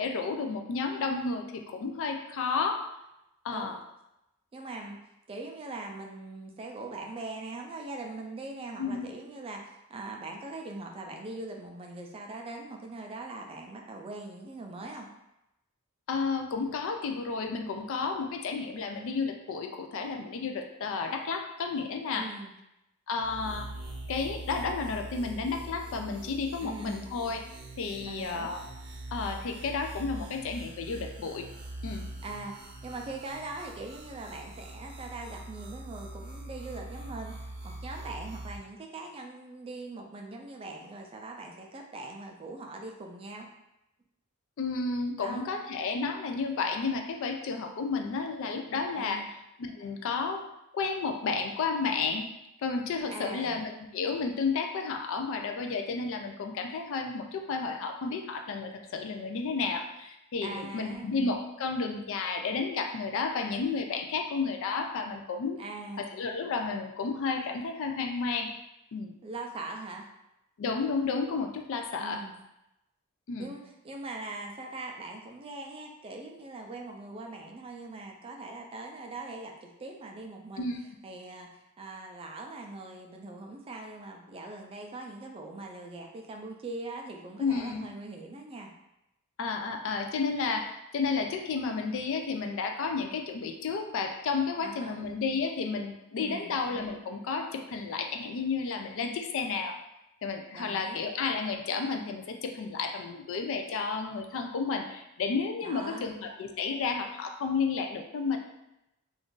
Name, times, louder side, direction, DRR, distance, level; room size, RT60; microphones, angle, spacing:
voice 1, 0.0-3.0 3.4-3.8 8.8-9.1 16.1-22.3 23.1-23.7 24.1-27.4 27.8-28.6 29.1-31.5 31.8-32.1 44.6-49.3 49.6-50.5 50.7-52.3 52.6-65.6 66.0-68.5 68.9-69.1 70.6-72.2 73.3-73.5 80.6-80.8 87.4-87.9 89.4-99.8 100.2-108.4, left 4 dB, 60° left, 5 dB, 0.3 m, -32 dB
voice 2, 4.5-5.0 5.3-15.1 22.2-22.5 26.6-27.0 28.0-28.5 32.2-43.5 45.2-45.5 49.0-49.3 53.1-53.6 60.4-61.1 65.6-66.1 69.2-70.1 72.0-72.3 73.4-80.7 81.0-88.7 94.6-95.0 96.2-96.5 100.5-101.0 105.6-106.1, right 2 dB, 25° right, 2 dB, 0.3 m, -41 dB
sound 1, 23.2-38.6, right 1 dB, 75° right, 0.7 m, -43 dB
2.5 x 2.3 x 3.6 m, 0.88 s
head